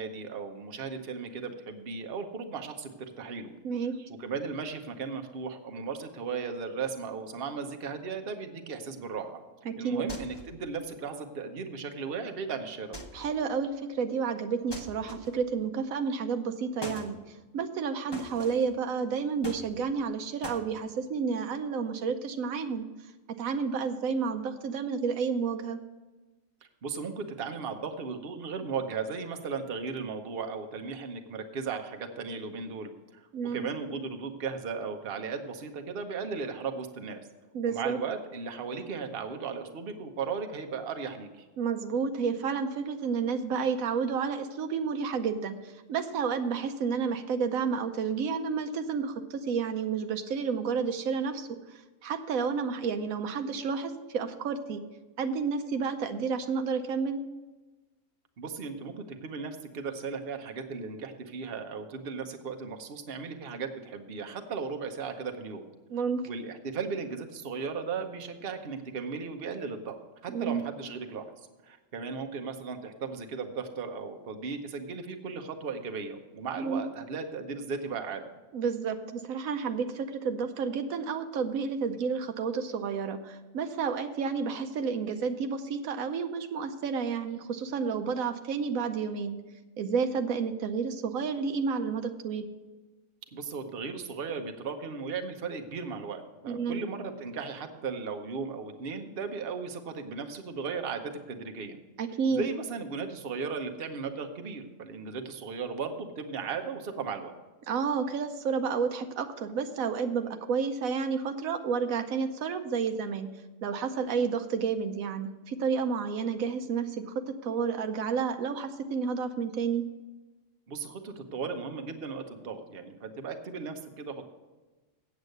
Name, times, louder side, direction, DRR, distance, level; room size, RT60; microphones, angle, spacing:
voice 1, 0.0-2.9 3.2-3.5 4.2-9.4 9.8-13.0 26.8-33.2 33.5-37.2 37.7-41.5 58.4-65.6 66.3-71.3 71.6-78.2 93.3-101.8 102.3-107.3 120.7-124.2, right 5 dB, 50° right, 5 dB, 1.0 m, -36 dB
voice 2, 3.6-4.1 9.6-10.1 13.1-17.2 17.5-22.8 23.4-25.8 33.3-33.7 37.5-38.0 41.6-54.8 55.2-57.2 65.9-66.3 70.3-70.6 76.6-76.8 78.5-89.4 89.8-92.5 96.4-96.8 102.0-102.5 107.7-113.3 113.6-119.9, right 5 dB, 90° right, 7 dB, 1.2 m, -31 dB
sound 1, 10.1-10.6 12.9-13.4 14.7-15.5 16.8-17.1 18.1-18.7 19.4-20.0 20.4-20.7, equal, 20° left, 0.9 m, -42 dB
8.1 x 8.1 x 6.6 m, 1.2 s
omnidirectional pair, 1.4 m